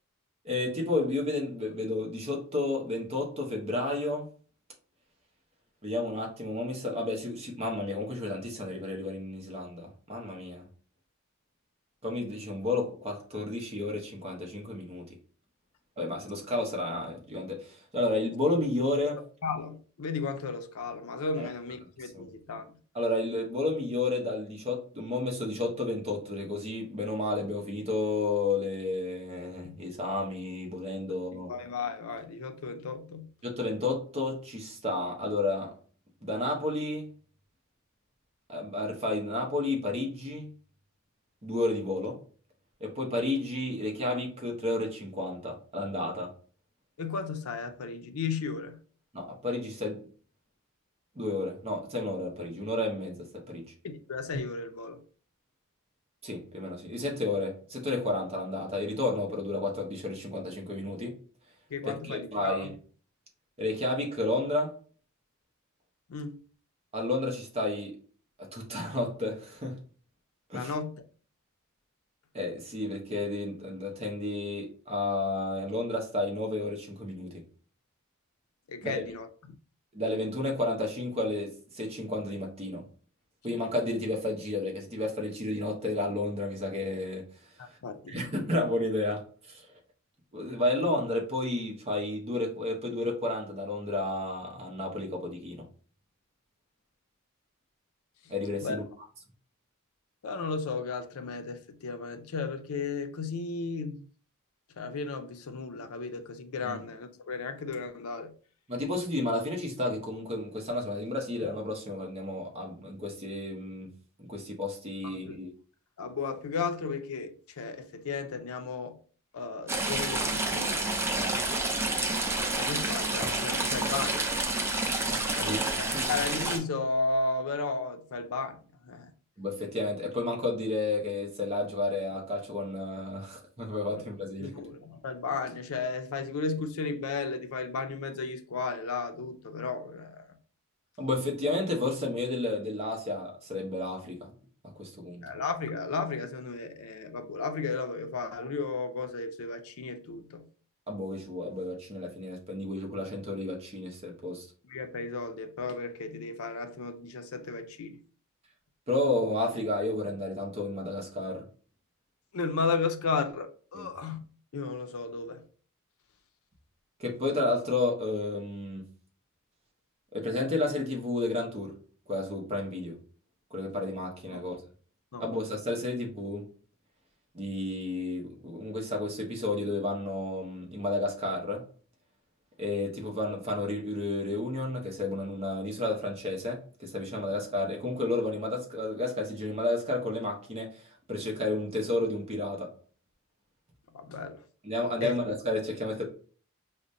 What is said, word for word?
Eh, tipo io vedo, vedo diciotto ventotto febbraio, vediamo un attimo, mo mi sta- vabbè, sì, sì, mamma mia, comunque c'è tantissimo da arrivare arrivare in Islanda, mamma mia. Poi mi dice un volo quattordici ore e cinquantacinque minuti. Vabbè, ma se lo scalo sarà gigante. Allora, il volo migliore... Scalo. Vedi quanto è lo scalo, ma secondo me eh, non mica ci metti sì. così tanto. Allora, il volo migliore dal diciotto, mo ho messo diciotto ventotto, perché così, bene o male, abbiamo finito le- gli esami, volendo... Vai, vai, vai, diciotto ventotto. diciotto ventotto ci sta. Allora, da Napoli, eh, fai Napoli, Parigi, due ore di volo, e poi Parigi, Reykjavik, tre ore e cinquanta all'andata. E quanto stai a Parigi? dieci ore. No, a Parigi stai due ore, no, stai un'ora a Parigi, un'ora e mezza stai a Parigi. Quindi dura sei ore il volo. Sì, più o meno sì. Di sette ore, sette ore e quaranta l'andata, il ritorno però dura quattordici ore e cinquantacinque minuti, Che quanto fai perché di fai scalo? Reykjavik, Londra, Mm, a Londra ci stai tutta la notte. la notte. Eh sì, perché di- attendi a Londra stai nove ore e cinque minuti. E che è di Dalle, notte? dalle ventuno e quarantacinque alle sei e cinquanta di mattino. Quindi manca a dire ti vai a fare il giro, perché se ti vai a fare il giro di notte là a Londra mi sa che Ah, infatti. è una buona idea. Vai a Londra e poi fai due ore, e poi due ore e quaranta da Londra a Napoli Capodichino. E arriveresti in Beh, un mazzo. però non lo so che altre mete effettivamente, cioè perché è così, cioè alla fine non ho visto nulla, capito? È così grande, non saprei neanche dove andare. Ma ti posso dire, ma alla fine ci sta che comunque quest'anno siamo andati in Brasile, l'anno prossimo andiamo a- in questi, in questi posti. Ah, boh, più che altro perché, cioè, effettivamente andiamo, uh, siccome fai il bagno, il paradiso, però ti fai il bagno, eh. Boh, effettivamente. E poi manco a dire che sei là a giocare a calcio con eh, come hai fatto in Brasile. Sicuro, fai il bagno, cioè, fai sicure escursioni belle, ti fai il bagno in mezzo agli squali, là, tutto, però, eh, Boh, effettivamente forse il meglio del- dell'Asia sarebbe l'Africa a questo punto. eh, l'Africa, l'Africa secondo me, è, vabbè, l'Africa io la voglio fare, l'unica cosa è sui vaccini e tutto, A boh, che ci vuole, boh, i vaccini alla fine spendi quei quella cento euro di vaccini e stai a posto. mica per i soldi, è proprio perché ti devi fare un attimo diciassette vaccini. Però Africa io vorrei andare tanto in Madagascar. Nel Madagascar, Sì. oh, io non lo so dove. Che poi tra l'altro ehm, è presente la serie T V The Grand Tour, quella su Prime Video, quella che parla di macchine, No, cose. Ah, boh, no. sta sta serie T V di comunque sta questo episodio dove vanno mh, in Madagascar e tipo fanno, fanno ri- ri- reunion che servono in una- un'isola francese che sta vicino a Madagascar e comunque loro vanno in Madagascar, si girano in Madagascar con le macchine per cercare un tesoro di un pirata. Va bello. Andiamo, andiamo in E, Madagascar e cerchiamo il tesoro.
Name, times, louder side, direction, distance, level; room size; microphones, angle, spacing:
voice 1, 0.4-4.3 5.8-10.7 12.0-15.2 16.0-19.2 21.4-21.5 22.1-22.2 22.9-31.5 33.4-35.7 36.2-37.1 38.5-40.5 41.4-42.2 42.8-46.3 49.1-50.1 51.1-53.7 56.2-61.2 61.8-62.7 63.6-64.8 66.9-68.0 68.4-69.8 70.5-70.7 72.3-77.4 78.8-79.0 79.9-82.9 83.4-87.3 88.1-89.7 90.3-95.6 98.3-98.8 106.6-106.8 108.7-113.9 114.2-115.5 121.1-121.4 125.1-125.6 125.9-126.0 129.4-134.5 141.0-144.3 144.8-145.2 150.9-154.5 158.9-161.5 163.7-163.9 167.0-168.9 170.1-171.8 172.1-173.0 173.5-174.6 175.2-176.5 177.3-181.6 182.6-192.7 194.6-196.0, left 2 dB, 30° right, 0.8 m, -31 dB
voice 2, 19.4-22.8 29.6-29.8 31.3-33.3 47.0-48.8 53.8-55.0 61.7-62.7 66.1-66.4 70.5-71.0 78.7-79.3 87.8-88.3 98.6-98.8 100.2-104.0 104.8-108.3 115.0-115.3 116.0-119.0 119.3-120.8 122.6-124.4 125.4-129.1 133.9-134.0 134.4-140.3 145.2-150.5 154.7-158.0 162.3-164.2 164.5-165.4 174.3-174.4 175.1-175.3 193.9-194.4 195.0-195.1, left 4 dB, 85° left, 0.5 m, -34 dB
Stream / Trickle dribble, 119.7-126.6, right 2 dB, 10° right, 0.4 m, -29 dB
5.0 x 2.1 x 2.6 m
head